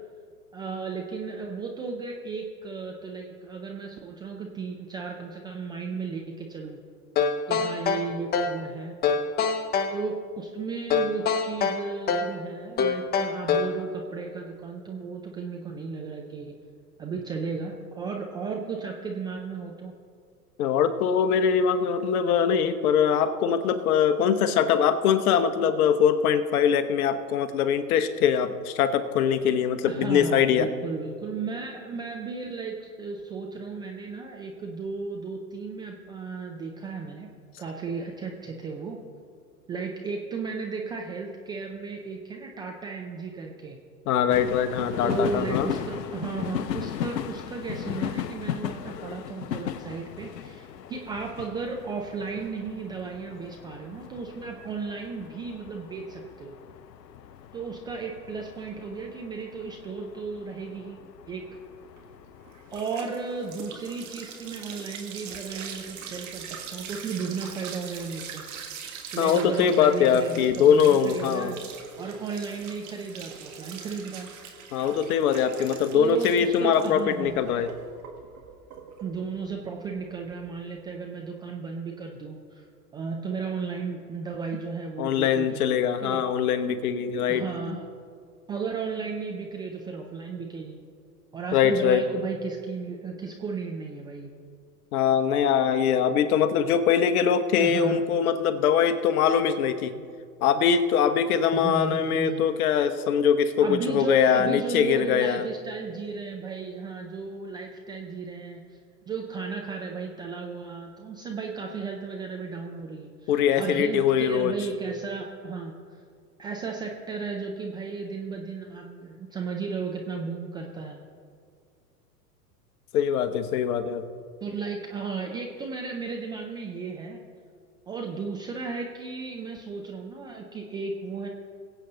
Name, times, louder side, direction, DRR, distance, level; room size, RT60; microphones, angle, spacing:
voice 1, 0.5-6.8 7.5-9.0 9.9-16.6 17.0-19.9 29.9-37.3 37.6-39.0 39.7-43.8 45.0-56.5 57.5-61.0 61.3-61.5 62.7-68.4 69.1-71.6 72.0-74.3 75.9-77.6 79.0-82.7 82.9-85.6 86.0-86.2 87.3-87.9 88.5-90.8 91.3-94.3 97.6-98.0 101.5-102.4 103.6-108.6 109.1-115.8 116.4-121.0 124.4-127.2 127.9-131.3, right 5 dB, 10° right, 1 dB, 0.3 m, -34 dB
sound 1, 7.2-8.6 9.0-10.0 10.9-12.4 12.8-13.8, left 5 dB, 20° left, 0.7 m, -25 dB
voice 2, 20.6-30.7 44.1-45.7 69.2-71.5 74.7-77.7 85.0-87.8 91.5-92.0 94.9-99.9 100.4-105.4 113.3-114.5 122.9-124.0, left 8 dB, 60° left, 11 dB, 1.1 m, -22 dB
sound 2, 44.3-62.8, left 10 dB, 85° left, 0.8 m, -37 dB
sound 3, 61.7-80.8, right 7 dB, 35° right, 1.8 m, -42 dB
22.0 x 8.2 x 3.9 m, 2.2 s
hypercardioid pair, 110°, 48 cm